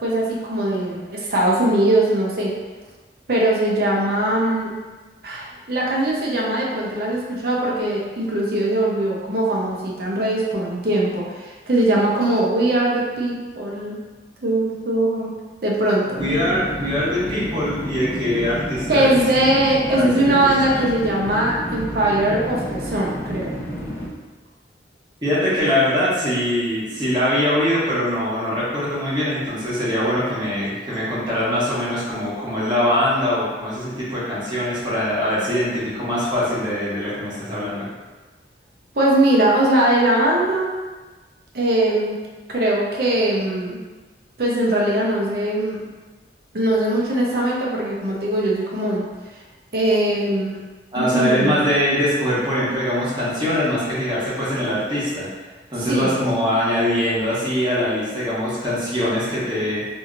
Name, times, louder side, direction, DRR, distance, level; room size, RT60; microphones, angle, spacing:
voice 1, 0.0-2.5 3.3-4.7 5.2-14.0 14.4-15.3 15.6-16.3 18.9-23.5 38.9-40.7 41.5-42.2 42.5-43.8 44.4-45.8 46.5-49.0 49.7-50.6 50.9-51.6 55.8-56.1, right 1 dB, 55° right, -3 dB, 0.6 m, -20 dB
voice 2, 16.1-19.2 19.9-20.8 25.2-37.8 50.9-55.3 55.7-59.8, left 1 dB, 25° right, -10 dB, 1.0 m, -22 dB
sound 1, 16.2-24.1, equal, 15° left, 0.4 m, -30 dB
2.8 x 2.7 x 2.5 m, 1.3 s
head